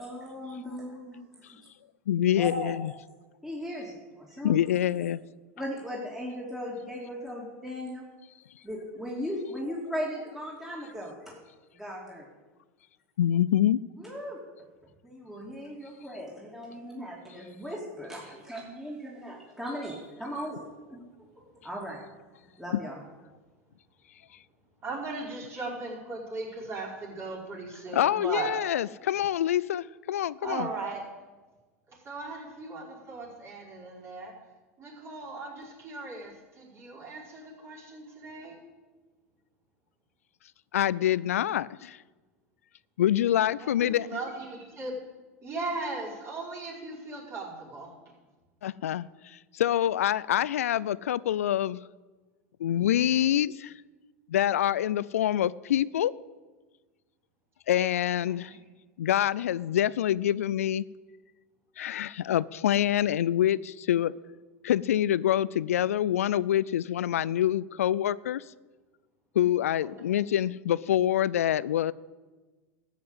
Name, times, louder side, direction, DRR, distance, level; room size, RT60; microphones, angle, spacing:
voice 1, 0.0-1.5 2.3-2.8 3.4-4.6 5.6-8.0 8.6-11.3 11.7-12.3 14.0-14.4 15.0-21.0 21.6-22.0 22.6-23.0, equal, 5° right, -3 dB, 2.8 m, -37 dB
voice 2, 2.1-2.9 4.4-5.2 13.2-13.8 27.9-30.7 40.7-42.0 43.0-44.1 48.6-51.8 52.6-53.7 54.3-56.1 57.7-58.5 59.0-60.8 61.8-64.1 64.6-68.4 69.4-71.9, left 11 dB, 85° left, 20 dB, 0.3 m, -26 dB
voice 3, 24.8-28.6 30.4-31.0 31.9-34.3 34.8-38.6 43.6-44.9 45.4-47.9 58.3-58.6 69.8-70.1, right 3 dB, 35° right, -3 dB, 5.1 m, -38 dB
13.0 x 7.6 x 8.1 m, 1.3 s
hypercardioid pair, 95°, 8 cm